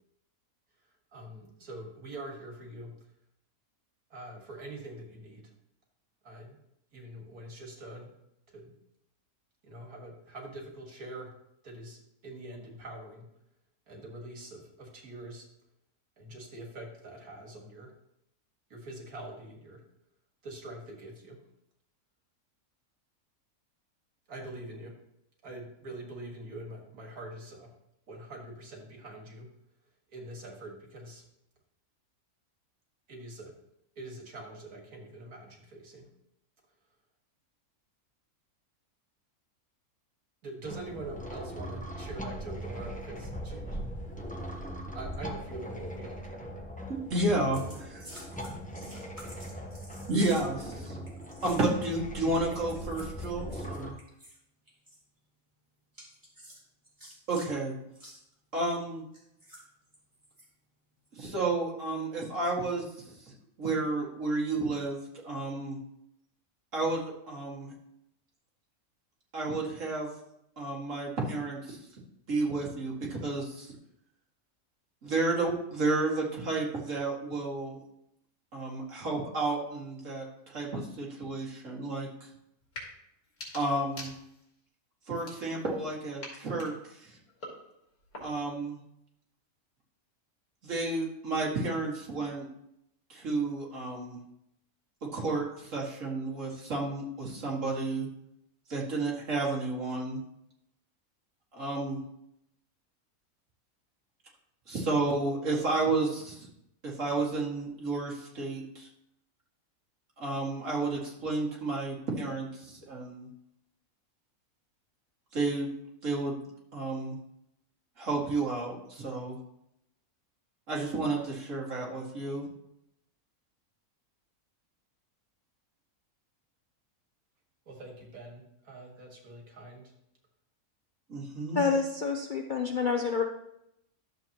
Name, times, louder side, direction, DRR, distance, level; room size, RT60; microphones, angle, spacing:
voice 1, 1.1-2.9 4.1-5.5 6.2-6.6 6.9-8.1 8.5-8.7 9.6-11.3 11.6-13.3 13.9-15.5 16.2-17.9 18.7-19.8 20.4-21.4 24.3-24.9 25.4-27.7 28.1-29.5 30.1-31.2 33.1-33.6 34.0-36.1 40.4-43.7 44.9-46.5 127.7-129.9, right 1 dB, 80° right, 1 dB, 2.3 m, -44 dB
sound 1, 40.6-53.9, equal, 5° left, 0.8 m, -40 dB
voice 2, 47.1-48.0 50.1-51.0 51.4-53.9 57.3-57.7 58.5-59.0 61.1-62.9 63.6-65.8 66.7-67.7 69.3-70.1 70.6-71.8 72.3-73.7 75.0-77.8 78.5-82.1 83.5-84.1 85.1-86.7 87.0-87.1 88.2-88.8 90.6-92.5 93.1-94.2 95.1-98.1 98.7-100.2 101.5-102.0 104.7-106.5 106.8-108.9 110.2-113.3 115.3-115.7 116.0-116.4 116.7-117.1 118.0-119.4 120.7-122.5 131.1-131.6, right 2 dB, 55° right, -2 dB, 2.3 m, -31 dB
sound 2, 47.5-51.9 52.3-54.4 54.7-55.0 55.9-57.5 57.9-58.2 59.1-60.5 61.1-61.2, right 1 dB, 15° right, 2.5 m, -51 dB
sound 3, 82.6-82.9 83.2-84.6 85.1-85.8 86.2-88.6, left 1 dB, 75° left, 2.7 m, -46 dB
voice 3, 131.5-133.2, left 5 dB, 50° left, 2 dB, 0.6 m, -28 dB
11.5 x 7.2 x 2.9 m, 0.78 s
omnidirectional pair, 1.6 m